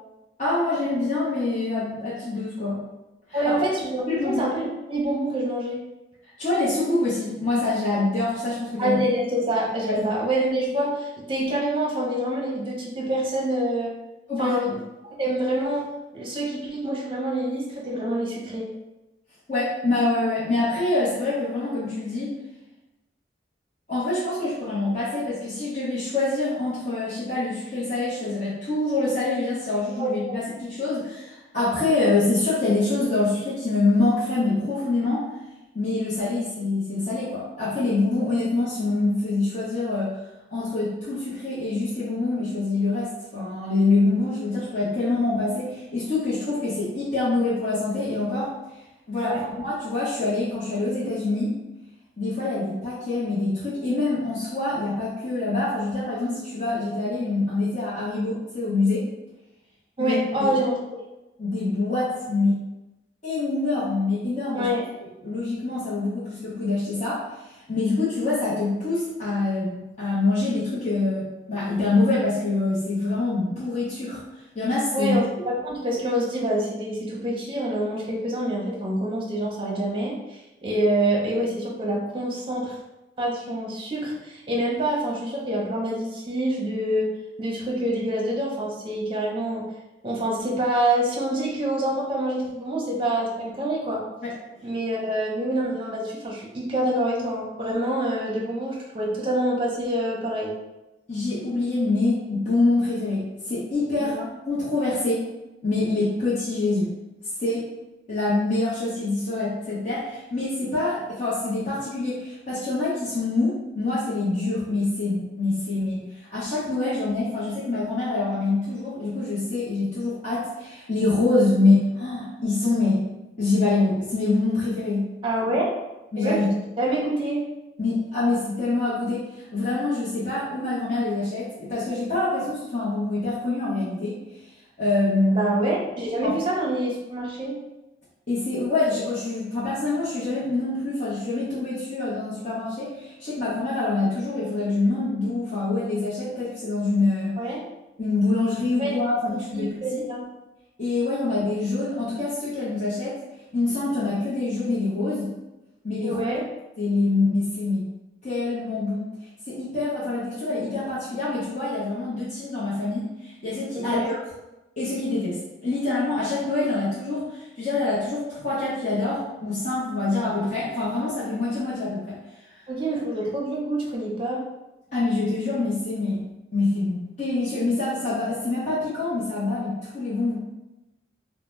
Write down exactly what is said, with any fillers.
Ah moi j'aime bien, mais à à petite dose, quoi. Ouais, en fait, j'ai Les l'impression que c'est un bonbons. peu les bonbons que je mangeais. Tu vois, les soucoupes aussi, moi ça j'adore, ça je pense que tu Ah, aimes. déteste ça, j'aime pas. Ouais, mais je vois, tu es carrément, enfin, on est vraiment les deux types de personnes, heu, enfin, Opposées. tu aimes vraiment ceux qui piquent, moi je suis vraiment les lisses, toi tu es vraiment les sucrés. Ouais, bah, ouais, ouais. Mais après, heu, c'est vrai que vraiment comme tu le dis, en vrai je pense que je pourrais m'en passer parce que si je devais choisir entre, heu, je sais pas, le sucré et le salé, je choisirais toujours le salé. Je veux dire si un jour je devais me passer de quelque chose. Après, heu, c'est sûr qu'il y a des choses dans le sucré qui me manqueraient, mais profondément, mais le salé, c'est c'est le salé, quoi. Après les bonbons, honnêtement, si on me faisait choisir, heu, entre tout le sucré et juste les bonbons, mais je choisis le reste. Enfin, les les bonbons, je veux dire, je pourrais tellement m'en passer et surtout que je trouve que c'est hyper mauvais pour la santé et encore, voilà, Ouais. moi, tu vois, je suis allée quand je suis allée aux États-Unis. Des fois, il y a des paquets, mais des trucs. Et même en soi, il n'y a pas que là-bas. Enfin, je veux dire, par exemple, si tu vas, j'étais allée une- un été à Haribo, tu sais, au musée. Il y Ouais, oh, avait j'aime trop. des boîtes, mais énormes, mais énormes. Et je pense Ouais. que logiquement, ça vaut beaucoup plus le coup d'acheter ça. Mais du coup, tu vois, ça te pousse à, à manger des trucs euh, bah, hyper mauvais parce que euh, c'est vraiment bourré de sucre. Il y en a, c'est. Ouais, on se rend pas compte parce qu'on se dit, bah, c'est des- c'est tout petit, on en mange quelques-uns, mais en fait, quand on commence, déjà, on s'arrête jamais. Et, euh, et ouais, c'est sûr que la concentration en sucre, et même pas, enfin, je suis sûre qu'il y a plein d'additifs, de, de trucs euh, dégueulasses dedans. Enfin, c'est carrément. Enfin, c'est pas. Si on dit qu'aux enfants de pas manger trop de bonbons, c'est pas, c'est pas une connerie, quoi. Ouais. Mais, euh, mais oui, non, mais non, là-dessus, enfin, je suis hyper d'accord avec toi, hein. Vraiment, euh, de bonbons, je pourrais totalement m'en passer euh, pareil. J'ai oublié mes bonbons préférés. C'est hyper controversé, mais les petits Jésus, c'est la meilleure chose qui existe sur la- cette terre. Mais c'est pas, enfin, c'est des particuliers. Parce qu'il y en a qui sont mous. Moi, c'est les durs, mais c'est, mais c'est, mais à chaque Noël, j'en ai. Enfin, je sais que ma grand-mère, elle en ramène toujours. Du coup, je sais, j'ai toujours hâte. Les roses, mais oh, ils sont, mais j'ai pas les mots. C'est mes bonbons préférés. Ah ouais? Mais Et même, j'adore. j'ai jamais goûté. Mais, ah mais c'est tellement à goûter. Vraiment, je sais pas où ma grand-mère les achète. Parce que j'ai pas l'impression que ce soit un bonbon hyper connu en réalité. Euh, Bah ouais, j'ai jamais vu ça dans les supermarchés. et c'est, ouais, je, je- enfin, personnellement, je suis jamais non plus, enfin, je suis jamais tombée dessus euh, dans un supermarché. Je sais que ma grand-mère, elle en a toujours, il faudrait que je lui demande d'où, enfin, où elle les achète. Peut-être que c'est dans une, euh, Ouais. une boulangerie ou Ouais, quoi, enfin, quelque chose de des ouais, c'est précis. ça. Et ouais, il y en a des jaunes. En tout cas, ceux qu'elle nous achète, il me semble qu'il y en a que des jaunes et des roses. Mais les roses, Ouais. c'est les... mais c'est mais tellement bon. C'est hyper... Enfin, la texture, elle est hyper particulière, mais tu vois, il y a vraiment deux teams dans ma famille. Il y a ceux qui Ok. adorent et ceux qui détestent. Littéralement, à chaque Noël, il y en a toujours... Je veux dire, il y en a toujours trois quatre qui adorent, ou cinq on va dire à peu près. Enfin, vraiment, ça fait moitié-moitié à peu près. Ok, mais faudrait trop que je goûte, je connais pas. Ah, mais je te jure, mais c'est... Mais, mais c'est délicieux. Mais ça, ça va... C'est même pas piquant, mais ça bat avec tous les bonbons.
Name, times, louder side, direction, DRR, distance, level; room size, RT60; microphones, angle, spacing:
voice 1, 0.4-2.8 3.3-3.6 4.1-4.4 6.4-9.0 9.9-10.0 14.3-14.7 19.5-22.3 23.9-35.3 35.7-40.1 40.5-48.5 49.1-51.5 52.2-59.0 60.0-60.5 61.4-62.6 63.2-64.7 65.2-67.2 67.7-74.2 74.5-75.2 94.2-94.3 101.1-104.1 104.5-105.2 105.6-106.9 107.4-107.6 108.1-116.0 116.3-123.0 123.4-125.0 126.1-126.5 127.8-134.2 134.8-135.5 136.2-136.4 138.3-147.3 148.0-150.0 150.8-153.2 153.5-155.3 155.8-156.2 156.8-157.9 158.2-159.1 159.5-164.0 164.8-172.1 174.9-176.2 176.5-180.4, left 2 dB, 40° left, -10 dB, 0.8 m, -25 dB
voice 2, 3.3-5.8 8.8-13.9 14.4-14.8 15.2-15.9 16.1-18.7 30.0-30.4 49.2-49.4 60.0-60.8 64.5-64.9 74.9-82.7 83.2-87.1 87.4-89.6 90.0-94.0 94.6-100.5 104.0-104.3 125.2-125.8 126.2-126.4 126.8-127.4 135.3-137.6 147.4-147.6 148.8-148.9 149.5-150.2 156.0-156.4 163.8-164.1 172.7-174.4, right 1 dB, 30° right, -3 dB, 0.7 m, -26 dB
2.7 x 2.1 x 3.1 m, 0.98 s
head